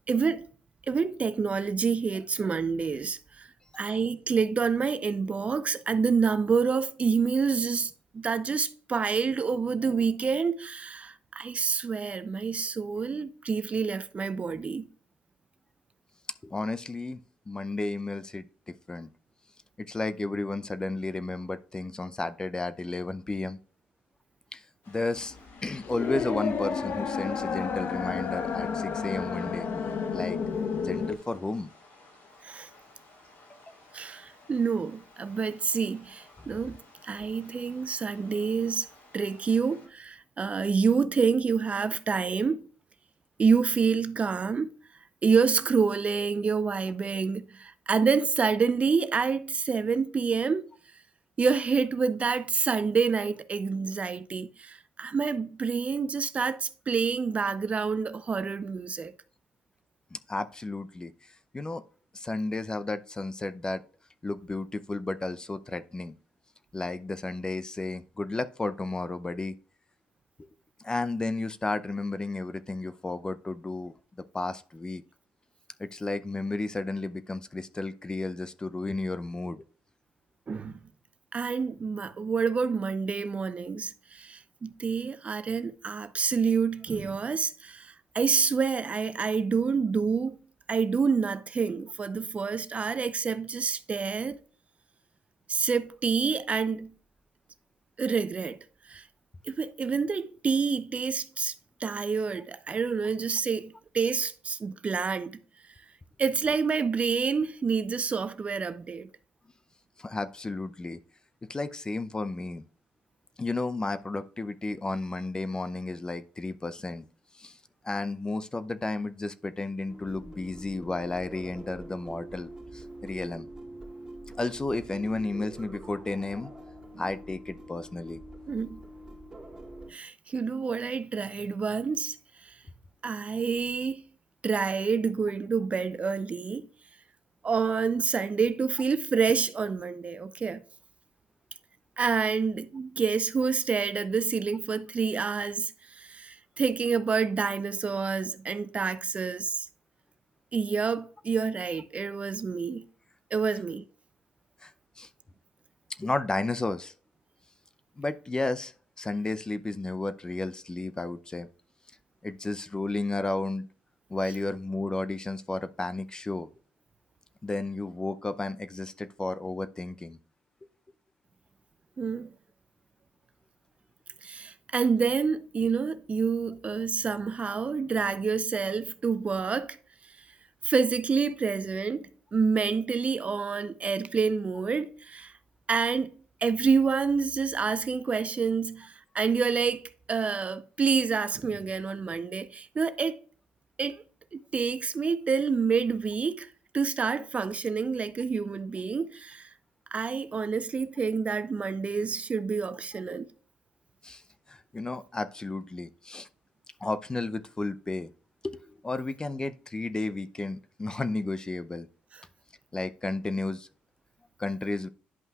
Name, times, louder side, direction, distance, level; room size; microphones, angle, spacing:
voice 1, 0.1-0.5 0.9-3.5 3.8-14.9 32.4-32.7 33.9-36.8 37.0-38.9 39.1-42.6 43.4-44.7 45.2-50.7 51.4-59.1 80.5-80.8 81.3-90.4 90.7-94.4 95.5-96.9 98.0-98.6 98.9-99.0 99.5-101.5 101.8-105.4 106.2-109.1 128.5-128.8 129.9-132.2 132.4-132.6 133.0-134.0 134.4-136.7 137.4-140.6 142.0-149.7 150.5-152.9 153.3-153.8 172.0-172.3 174.2-179.8 180.6-182.0 182.3-185.3 185.7-186.1 186.4-189.8 190.1-193.2 193.8-194.0 194.3-196.5 196.7-199.5 199.9-203.3, right 5 dB, 35° right, 0.5 m, -28 dB
voice 2, 16.4-19.1 19.8-23.6 24.5-25.4 25.6-29.7 30.1-30.4 30.8-31.7 33.7-33.8 36.4-36.5 60.1-61.8 62.1-63.8 64.2-66.1 66.7-69.5 70.4-70.5 70.8-73.9 74.3-75.0 75.8-79.7 110.0-111.0 111.5-112.6 113.4-117.1 117.3-117.6 117.8-123.5 124.4-126.5 127.0-128.2 154.6-154.7 155.0-155.1 156.0-156.9 158.0-161.5 162.2-163.7 164.1-166.5 167.4-170.2 204.0-204.2 204.5-206.3 206.8-208.1 208.4-211.9 212.7-213.7 214.4-214.9, left 2 dB, 20° left, 0.5 m, -33 dB
sound 1, 24.8-39.9, left 2 dB, 75° left, 3.2 m, -56 dB
sound 2, 25.1-31.2, left 6 dB, 60° left, 0.8 m, -31 dB
sound 3, 119.9-129.9, right 1 dB, 15° right, 2.4 m, -45 dB
11.0 x 5.4 x 2.3 m
cardioid pair, 80°, 4 cm